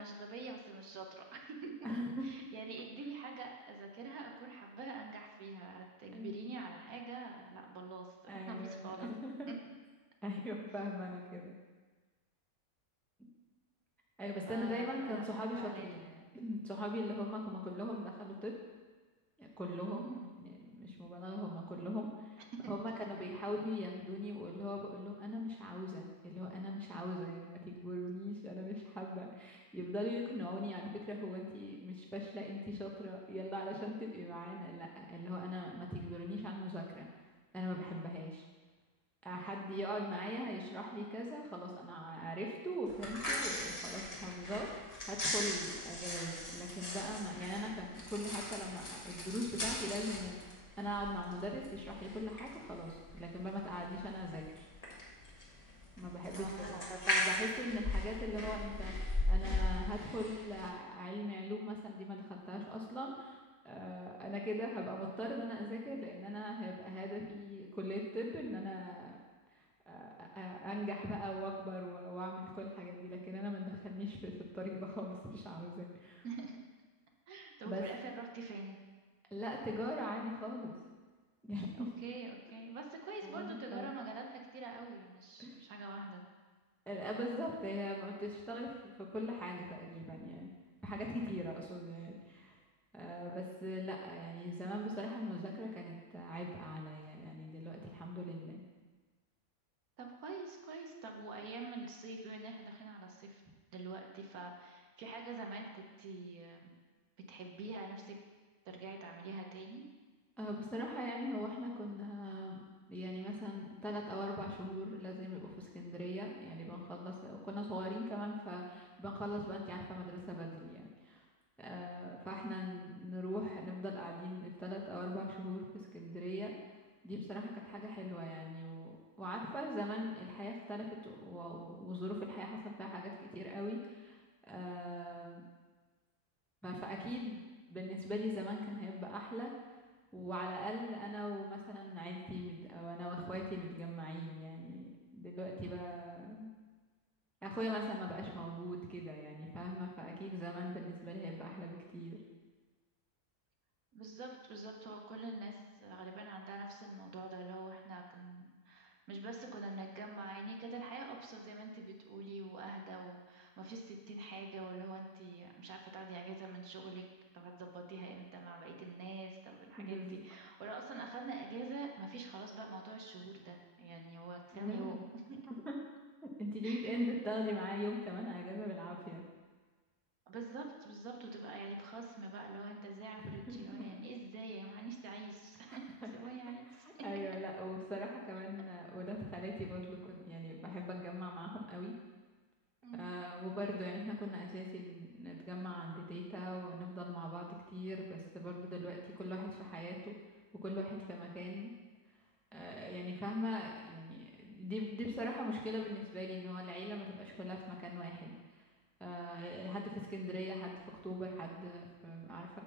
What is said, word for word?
مشغولية بس مش شاطرة. يعني اديني حاجة اذاكرها اكون حباها انجح فيها، هتجبريني على حاجة لا بلاص. مفيش ايوه خالص. ايوه فاهمه انا كده. ايوه بس انا دايما كان فاهم صحابي شاطرين. عليها. صحابي اللي هم هم كلهم دخلوا طب، كلهم مم. يعني مش مبالغه، هم كلهم. هم كانوا بيحاولوا ياخدوني، واللي هو بقول لهم انا مش عاوزه، اللي هو انا مش عاوزه يعني ما تجبرونيش، انا مش حابه. يفضلوا يقنعوني على فكره، هو انتي مش فاشله، انتي شاطره، يلا علشان تبقي معانا. لا اللي هو انا ما تجبرونيش على المذاكره، انا ما بحبهاش. حد يقعد معايا هيشرح لي كذا، خلاص انا عرفته وفهمته وخلاص حافظاه، هدخل اجاوب. لكن بقى ما يعني انا كان كل، حتى لما الدروس بتاعتي لازم انا اقعد مع مدرس يشرح لي كل حاجه خلاص، لكن بقى ما تقعدنيش انا اذاكر، ما بحبش اه كده. فاهمة. فبحس من الحاجات اللي هو انت، انا هدخل علم علوم مثلا دي ما دخلتهاش اصلا، آه، انا كده هبقى مضطر ان انا اذاكر، لان انا هيبقى هدفي كلية طب، ان انا آه، آه، انجح بقى واكبر و- واعمل كل الحاجات دي. لكن انا ما دخلنيش في, في الطريق ده خالص، مش عاوزاه. طب وفي بس الاخر رحتي فين؟ لا، تجارة عادي خالص يعني. اوكي اوكي، بس كويس برضو، عادي تجارة خالص. مجالاتها كتيرة قوي، مش مش حاجة واحدة. لا، بالظبط، هي بتشتغل في في كل حاجة تقريبا يعني، في حاجات كتيرة أقصد يعني. آه بس لا يعني زمان بصراحة المذاكرة كانت عبء عليا، يعني دلوقتي الحمد لله. طب كويس كويس. طب وايام الصيف، بما ان احنا داخلين على الصيف دلوقتي، ففي حاجة زمان كنت بتحبيها نفسك ترجعي تعمليها تاني؟ آه بصراحة يعني هو احنا كنا يعني مثلا تلات أو أربع شهور لازم يبقوا في اسكندرية، يعني بنخلص وكنا صغيرين كمان، فبنخلص بقى انتي عارفة مدرسة بدري يعني. آه فاحنا ن- نروح نفضل قاعدين التلات أو أربع شهور في اسكندرية. دي بصراحة كانت حاجة حلوة يعني و... وعارفة زمان الحياة اختلفت و... وظروف الحياة حصل فيها حاجات كتير قوي. آه ف... فأكيد بالنسبة لي زمان كان هيبقى أحلى، وعلى الأقل أنا ومثلا عيلتي مت... أو أنا وأخواتي متجمعين يعني. دلوقتي بقى أخويا مثلا ما بقاش موجود كده يعني، فاهمة؟ فأكيد زمان بالنسبة لي هيبقى أحلى بكتير. بالظبط بالظبط، هو كل الناس غالبا عندها نفس الموضوع ده، اللي هو احنا كان مش بس كنا بنتجمع، يعني كانت الحياة أبسط زي ما انت بتقولي وأهدى، وما فيش ستين حاجة، واللي هو انت مش عارفة تاخدي أجازة من شغلك، طب هتظبطيها امتى مع بقية الناس، طب الحاجات دي. بز... ولو أصلا أخدنا أجازة ما فيش خلاص بقى موضوع الشهور ده، يعني هو كام لا، يوم. انتي الويك اند بتاخدي معاه يوم كمان اجازة بالعافية. بالظبط بالظبط، وتبقى يعني بخصم بقى، اللي هو انت ازاي عفرتشي، اللي هو يعني ايه ازاي يا جماعة، نفسي أعيش. سيبوني أعيش. ايوه، لا وبصراحة كمان ولاد خالاتي برضو كنت يعني بحب اتجمع معاهم قوي. آه وبرضو يعني احنا كنا اساسي ن- نتجمع عند تيتا ونفضل مع بعض كتير، بس برضو دلوقتي كل واحد في حياته وكل واحد في مكان. آه يعني فاهمة يعني، دي دي بصراحة مشكلة بالنسبة لي، ان هو العيلة ما تبقاش كلها في مكان واحد. آه حد في اسكندرية، حد في اكتوبر، حد في عارفة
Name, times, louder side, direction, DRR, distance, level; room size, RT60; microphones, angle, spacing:
voice 1, 0.0-1.7 2.2-9.1 9.5-9.6 14.5-16.2 19.8-20.3 22.5-22.7 56.3-57.0 76.2-76.6 77.3-78.8 81.8-86.2 100.0-103.4 103.7-106.7 107.3-108.1 108.6-109.9 153.9-167.0 167.3-175.5 176.6-177.1 180.3-185.8 186.1-186.7 186.9-187.1 192.8-193.1, right 3 dB, 80° right, 2 dB, 1.4 m, -46 dB
voice 2, 1.8-2.3 6.1-6.5 8.3-9.5 10.2-11.5 13.2-13.3 14.2-16.0 16.3-18.5 19.4-22.4 22.7-37.1 37.5-38.4 39.2-54.7 56.0-63.4 63.6-69.2 69.5-76.2 77.7-77.8 79.3-80.7 81.4-81.9 83.2-83.9 85.4-85.6 86.9-90.5 90.8-92.6 92.9-98.6 110.4-112.6 112.9-121.2 121.6-126.6 127.0-128.9 129.2-134.2 134.5-135.4 136.6-139.5 140.1-146.5 147.4-152.2 169.8-170.1 174.5-174.9 175.5-175.8 176.2-179.3 183.2-183.9 185.7-186.1 187.0-191.9 192.9-200.1 200.6-201.7 202.5-208.6 209.0-212.6, equal, ahead, -1 dB, 0.8 m, -41 dB
sound 1, 42.9-60.7, left 1 dB, 25° left, 1.4 m, -39 dB
8.5 x 3.9 x 6.8 m, 1.3 s
omnidirectional pair, 1.5 m